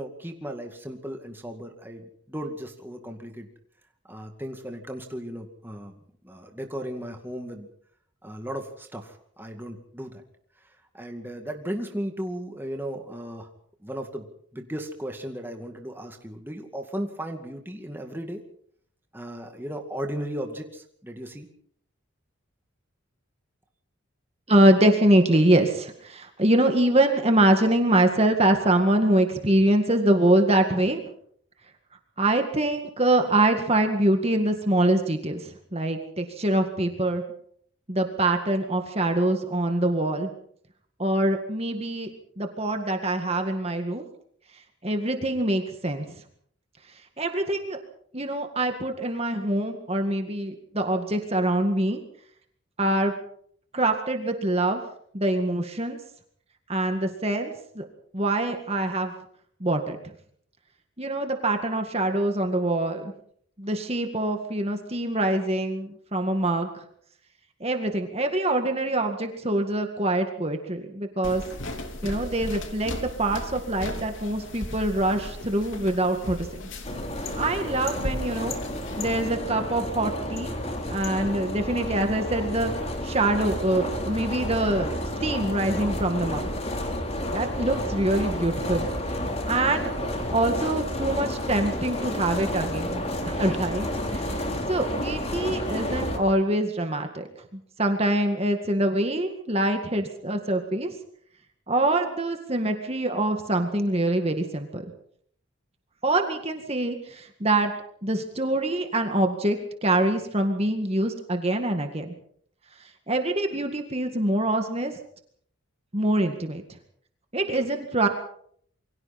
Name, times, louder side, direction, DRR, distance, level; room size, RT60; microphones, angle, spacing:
voice 1, 0.0-3.5 4.0-6.0 6.2-7.7 8.2-10.2 10.6-13.5 13.8-14.3 14.5-18.4 19.1-21.5, equal, 10° right, 4 dB, 2.2 m, -36 dB
voice 2, 24.5-31.0 32.2-37.2 37.9-40.3 41.0-42.1 42.4-44.1 44.8-46.1 47.2-47.8 48.1-52.0 52.8-53.1 53.7-54.8 55.1-56.0 56.7-57.9 58.1-59.1 59.6-60.0 61.0-63.1 63.6-66.8 67.6-71.4 72.0-76.6 77.3-78.6 79.0-80.5 80.9-82.7 83.0-84.9 85.2-86.5 87.3-88.9 89.5-90.1 90.3-97.3 97.5-100.9 101.7-104.9 106.0-107.7 108.0-112.1 112.8-114.9 115.9-116.6 117.3-118.1, right 1 dB, 30° right, 5 dB, 2.0 m, -24 dB
sound 1, 71.2-79.3, left 1 dB, 65° left, 3.5 m, -36 dB
sound 2, 76.8-96.2, left 1 dB, 30° left, 3.6 m, -31 dB
28.0 x 23.5 x 4.3 m, 0.62 s
head